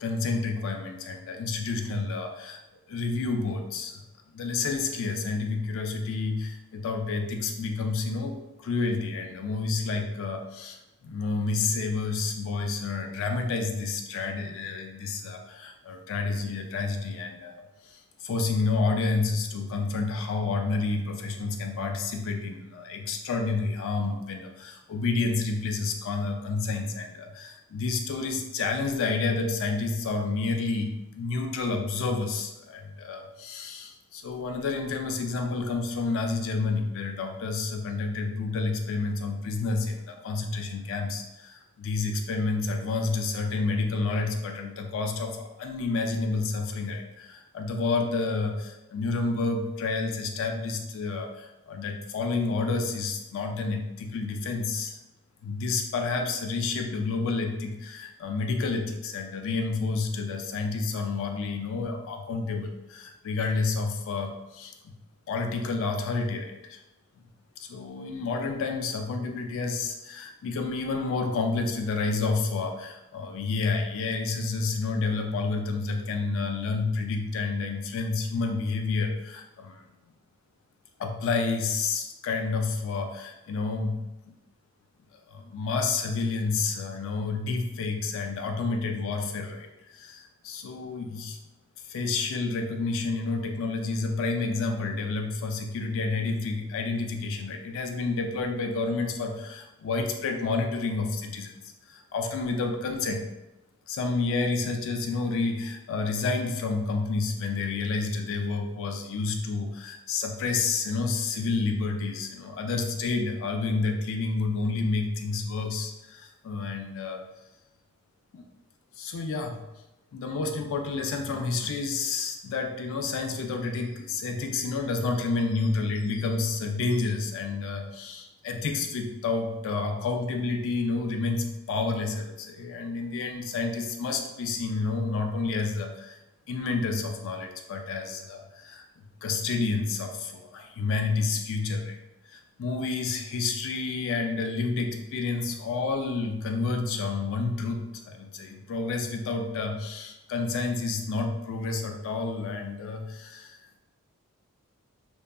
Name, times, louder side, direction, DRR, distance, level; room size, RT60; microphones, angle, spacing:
voice 1, 0.0-2.6 2.9-4.0 4.3-55.0 55.4-64.9 65.3-66.8 67.2-67.3 67.6-79.9 81.0-84.0 84.3-84.4 85.1-91.4 91.9-101.5 101.9-103.2 103.9-117.2 118.3-118.5 119.0-119.6 120.1-136.2 136.5-142.0 142.3-153.8, left 3 dB, 60° left, 4 dB, 0.3 m, -30 dB
2.6 x 2.2 x 2.3 m, 0.97 s
head